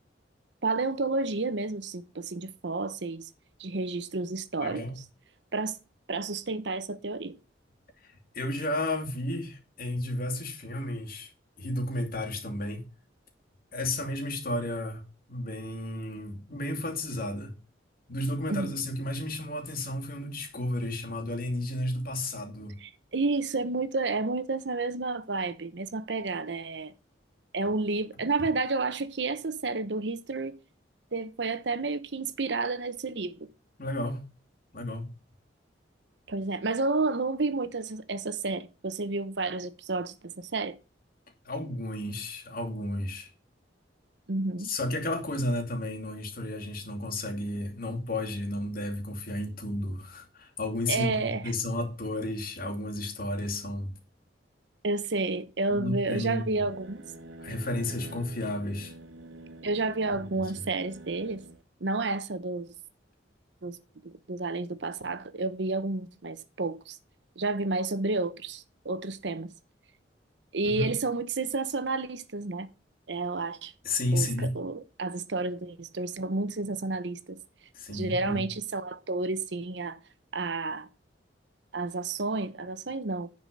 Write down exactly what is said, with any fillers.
Paleontologia mesmo, assim, assim, de fósseis, de registros Legal. históricos, para para sustentar essa teoria. Eu já vi em diversos filmes e documentários também essa mesma história bem, bem enfatizada. Dos documentários Uhum. assim, o que mais me chamou a atenção foi um do Discovery chamado Alienígenas do Passado. Isso, é muito, é muito essa mesma vibe, mesma pegada. É, é um livro. Na verdade, eu acho que essa série do History te- foi até meio que inspirada nesse livro. Legal, legal. Pois é, mas eu não, não vi muito essa, essa série. Você viu vários episódios dessa série? Alguns, alguns. Uhum. Só que aquela coisa, né, também no History a gente não consegue, não pode, não deve confiar em tudo. Alguns É, cientistas são atores, algumas histórias são, eu sei, eu, não vi- eu já vi tem alguns. referências confiáveis. Eu já vi algumas séries deles, não essa dos, dos, dos aliens do passado, eu vi alguns, mas poucos. Já vi mais sobre outros, outros temas. E eles Uhum. são muito sensacionalistas, né? É, eu acho. Sim, Os, ca- sim, o- as histórias do History são muito sensacionalistas. sim. Geralmente são atores, sim, a, a, as ações, as ações não.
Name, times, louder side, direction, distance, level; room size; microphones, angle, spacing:
voice 1, 0.6-3.3 3.6-4.8 5.5-5.8 6.1-7.3 18.5-18.7 22.8-26.9 27.5-30.5 31.1-33.5 36.3-40.8 44.3-44.7 50.9-51.4 54.8-57.0 59.6-61.4 61.8-62.7 63.6-63.8 64.0-67.0 67.4-69.5 70.5-72.7 73.1-73.7 74.1-74.3 74.5-77.4 77.9-80.0 80.3-80.9 81.7-83.3, right 3 dB, 70° right, 0.9 m, -31 dB
voice 2, 4.6-5.0 8.0-11.3 11.6-12.8 13.7-15.0 15.3-17.5 18.1-22.8 33.8-34.3 34.7-35.1 41.4-43.3 44.6-53.9 55.7-56.6 57.4-58.9 60.3-60.6 70.6-70.9 73.8-74.6 77.7-78.4, left 1 dB, 55° left, 2.5 m, -32 dB
sound 1, 56.3-61.6, right 1 dB, 85° right, 1.4 m, -47 dB
10.5 x 4.9 x 6.8 m
head